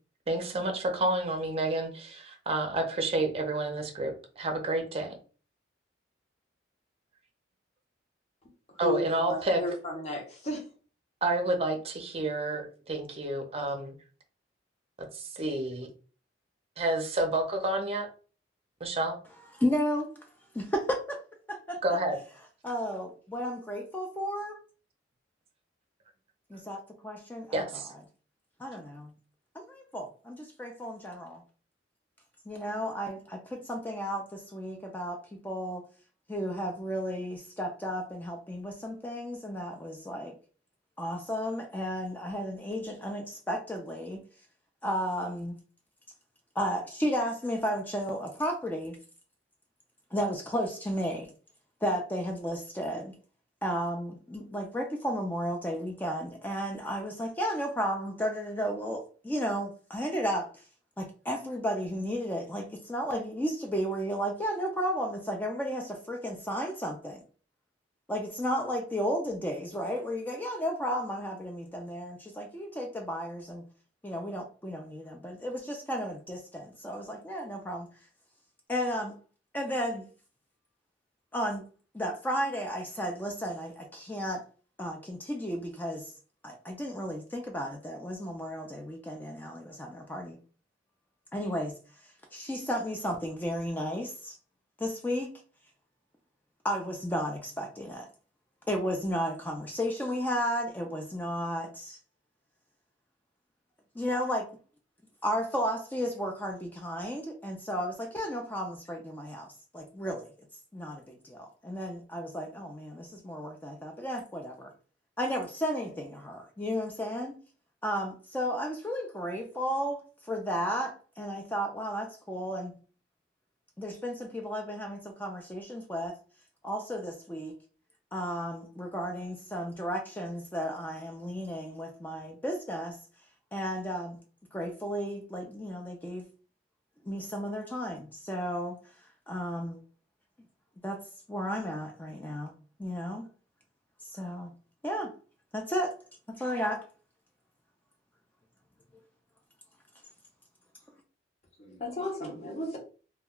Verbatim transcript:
Thanks so much for calling on me, Megan. Uh, I appreciate everyone in this group. Have a great day. Oh, and I'll pick from next. I would like to hear, thank you. Um, let's see. Has Soboko gone yet? Michelle? No. Go ahead. Oh, what I'm grateful for? Is that the question? Yes. Oh, God. I don't know. I'm grateful. I'm just grateful in general. You know, I, I put something out this week about people who have really stepped up and helped me with some things, and that was like awesome. And I had an agent unexpectedly. Um, uh, she'd asked me if I would show a property that was close to me that they had listed, um, like right before Memorial Day weekend. And I was like, yeah, no problem. Da, da, da, da. Well, you know, I ended up like everybody who needed it. Like, it's not like it used to be where you're like, yeah, no problem. It's like everybody has to freaking sign something. Like, it's not like the olden days, right? Where you go, yeah, no problem. I'm happy to meet them there. And she's like, you can take the buyers, and, you know, we don't, we don't need them. But it was just kind of a distance. So I was like, yeah, no problem. And, um, and then on that Friday, I said, listen, I, I can't uh, continue because I, I didn't really think about it that it was Memorial Day weekend and Allie was having her party. Anyways, she sent me something very nice this week. I was not expecting it. It was not a conversation we had. It was not, you know, like our philosophy is work hard, be kind. And so I was like, yeah, no problem. It's right near my house. Like, really, it's not a big deal. And then I was like, oh man, this is more work than I thought, but eh, whatever. I never said anything to her. You know what I'm saying? Um, so I was really grateful for that. And I thought, wow, that's cool. And there's been some people I've been having some conversations with also this week um, regarding some directions that I am leaning with my business. And um, gratefully, like, you know, they gave me some of their time. So um, that's where I'm at right now, you know? So yeah, that's it. That's all I got. That's awesome. I love it.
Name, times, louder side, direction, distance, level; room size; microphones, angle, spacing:
voice 1, 0.3-5.1 8.8-9.6 11.2-14.0 15.0-15.9 16.8-18.1 18.8-19.2 21.8-22.2 27.5-27.9, right 2 dB, 35° right, 0.6 m, -29 dB
voice 2, 8.8-10.7 151.6-152.8, left 1 dB, 35° left, 0.7 m, -34 dB
voice 3, 19.6-20.1 20.5-21.2 21.5-21.8 22.6-24.6 26.5-27.8 28.6-29.1 29.5-31.4 32.5-35.8 36.3-40.3 41.0-44.2 44.8-45.6 46.6-49.0 50.1-51.3 51.8-53.2 53.6-60.5 61.0-67.2 68.1-73.7 74.0-77.9 78.7-79.2 79.5-80.1 81.3-81.6 81.9-84.4 84.8-86.1 86.4-90.4 91.3-91.8 92.3-94.4 94.8-95.3 96.6-98.1 98.7-102.0 104.0-104.5 105.2-110.3 110.7-114.7 115.2-117.4 117.8-122.7 123.8-126.1 126.6-127.5 128.1-133.0 133.5-134.2 134.5-136.2 137.0-138.8 139.3-139.8 140.8-141.0 141.3-143.3 144.0-144.6 144.8-145.1 145.5-145.9 146.3-146.8, equal, 10° left, 0.3 m, -33 dB
2.2 x 2.2 x 3.6 m
head